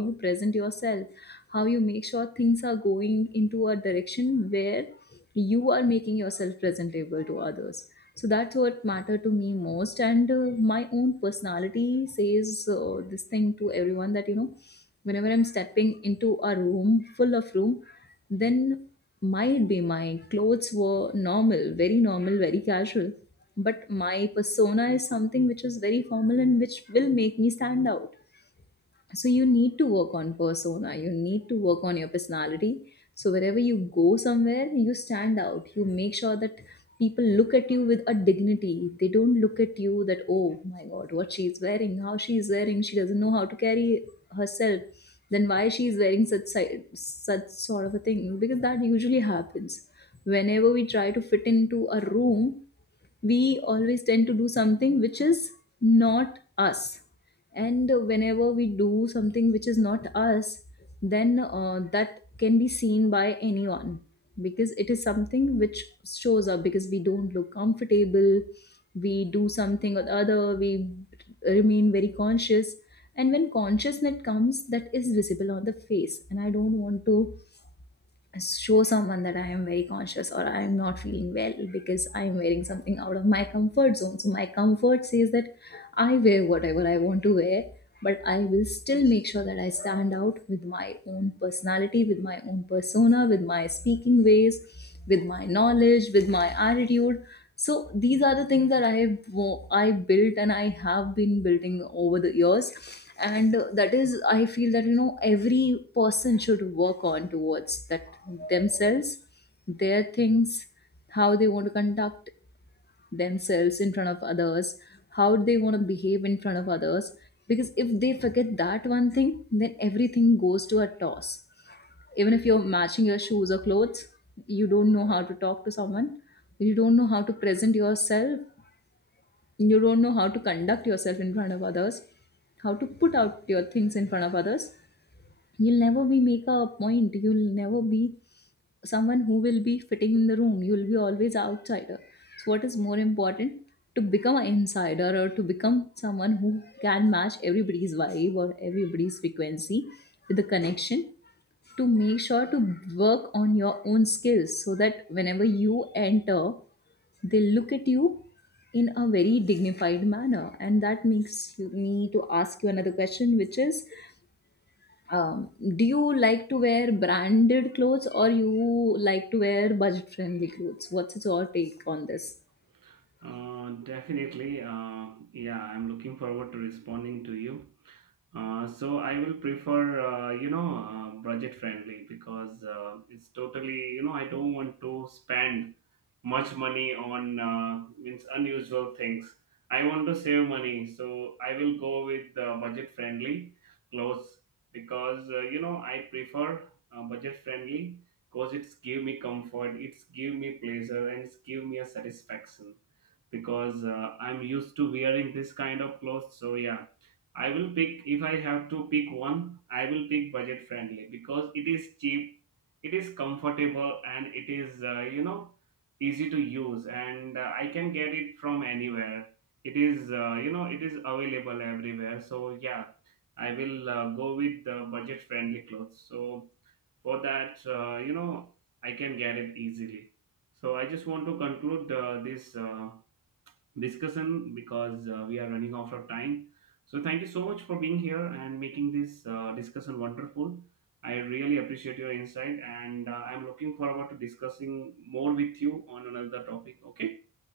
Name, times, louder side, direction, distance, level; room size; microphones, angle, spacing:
voice 1, 0.0-4.9 5.3-7.8 8.2-14.5 15.0-17.8 18.3-18.8 19.2-23.1 23.6-28.1 29.1-32.8 33.2-36.5 37.0-44.1 44.3-44.8 45.3-49.8 50.3-52.6 53.2-55.5 55.8-57.0 57.5-60.5 61.0-64.0 64.4-68.5 68.9-71.1 71.4-72.7 73.2-77.3 78.3-87.7 88.0-109.1 109.7-110.6 111.1-112.1 113.1-114.7 115.1-117.1 117.5-121.4 121.7-121.8 122.1-124.1 124.5-126.1 126.6-128.5 129.6-132.0 132.6-134.7 135.6-138.1 138.8-142.0 142.3-143.6 144.0-150.0 150.3-151.0 151.7-156.6 157.2-158.1 158.7-164.1 165.1-172.3, left 2 dB, 30° left, 1.8 m, -25 dB
voice 2, 172.8-178.0 178.3-185.7 186.2-189.3 189.7-194.3 194.7-198.0 198.3-202.7 203.3-206.9 207.3-212.3 212.8-215.5 216.0-219.3 219.6-222.9 223.4-226.5 227.0-228.5 228.8-230.1 230.6-233.0 233.8-236.5 236.9-240.6 241.0-247.2, right 8 dB, 70° right, 0.6 m, -32 dB
26.0 x 8.8 x 3.1 m
cardioid pair, 50°, 34 cm